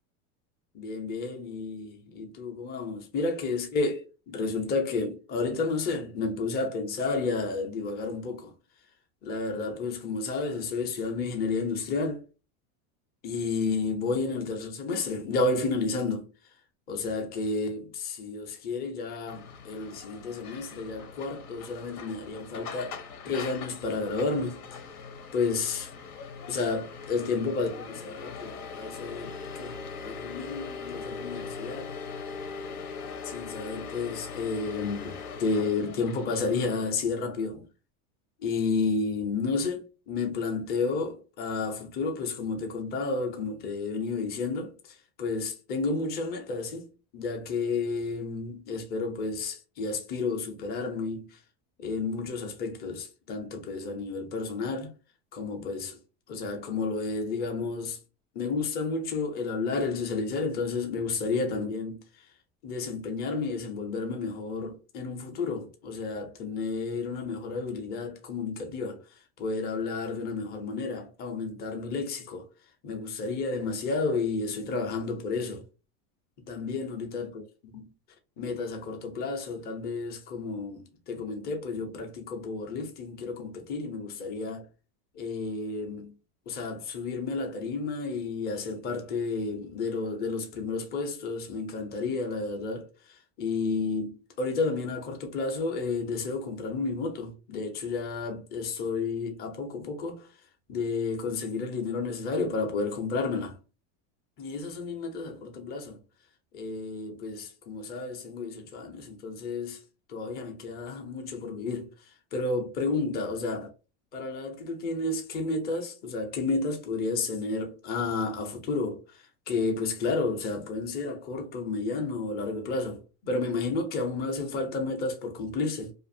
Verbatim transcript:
Bien, bien. ¿Y, y tú cómo vamos? Mira que es que resulta que ahorita no sé, me puse a pensar y a divagar un poco. La verdad, pues como sabes, estoy estudiando ingeniería industrial y voy en el tercer semestre, ya voy finalizando. O sea que si Dios quiere, ya el siguiente semestre, ya cuarto, solamente me darían falta tres años para graduarme. Pues, o sea, el tiempo pasa demasiado rápido. Hace que año y medio ingresé a la universidad sin saber pues eh, que el tiempo pasaría así de rápido. Y no sé, me planteo a futuro, pues como te he contado y como te he venido diciendo, pues tengo muchas metas, ¿sí? Ya que mm, espero pues y aspiro superarme en muchos aspectos, tanto pues a nivel personal como pues, o sea, como lo es, digamos, me gusta mucho el hablar, el socializar, entonces me gustaría también desempeñarme y desenvolverme mejor en un futuro, o sea, tener una mejor habilidad comunicativa, poder hablar de una mejor manera, aumentar mi léxico. Me gustaría demasiado y estoy trabajando por eso. También ahorita pues metas a corto plazo, tal vez como te comenté, pues yo practico powerlifting, quiero competir y me gustaría, eh, o sea, subirme a la tarima y hacer parte de, de lo- de los primeros puestos, me encantaría, la verdad. Y ahorita también a corto plazo eh, deseo comprarme mi moto. De hecho, ya estoy a poco a poco de conseguir el dinero necesario para poder comprármela. Y esas son mis metas a corto plazo. Eh, pues como sabes, tengo dieciocho años, entonces todavía me queda mucho por vivir. Pero pregunta, o sea, para la edad que tú tienes, ¿qué metas, o sea, qué metas podrías tener a, a futuro? Que pues claro, o sea, pueden ser a corto, mediano o largo plazo. Pero me imagino que aún hacen falta metas por cumplirse.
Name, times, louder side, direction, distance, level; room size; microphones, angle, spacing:
voice 1, 0.7-8.5 9.2-12.2 13.2-16.3 16.9-23.0 23.2-24.6 25.3-25.9 26.5-31.9 33.2-37.7 38.4-46.9 47.1-51.4 51.8-54.9 55.3-56.0 56.3-58.0 58.3-62.0 62.6-69.0 69.4-72.5 72.8-75.6 76.5-77.5 77.7-77.9 78.4-84.7 85.1-86.1 86.5-100.3 100.7-103.6 104.4-106.0 106.5-109.8 110.1-111.9 112.3-113.7 114.1-125.9, left 3 dB, 25° left, 0.5 m, -31 dB
sound 1, 19.3-36.9, left 5 dB, 85° left, 0.9 m, -41 dB
2.5 x 2.5 x 2.5 m
supercardioid pair, 145°, 43 cm